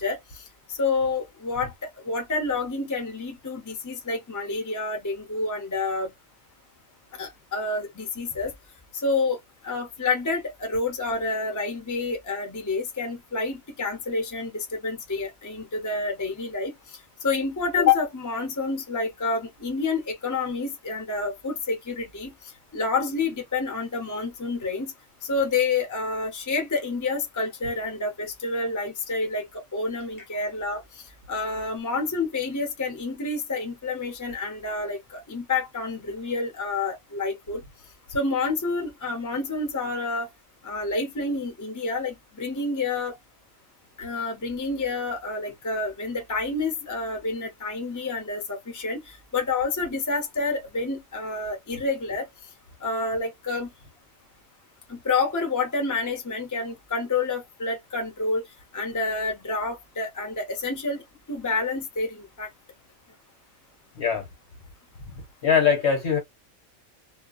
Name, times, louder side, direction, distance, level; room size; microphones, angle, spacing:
voice 1, 0.0-6.1 7.2-8.5 8.9-9.4 9.6-24.9 25.2-37.6 38.1-40.3 40.6-43.2 44.0-52.3 52.8-53.7 54.9-58.4 58.7-62.5, left 3 dB, 15° left, 0.8 m, -28 dB
voice 2, 63.9-64.3 65.1-66.2, left 6 dB, 55° left, 1.4 m, -22 dB
2.8 x 2.3 x 2.4 m
omnidirectional pair, 1.4 m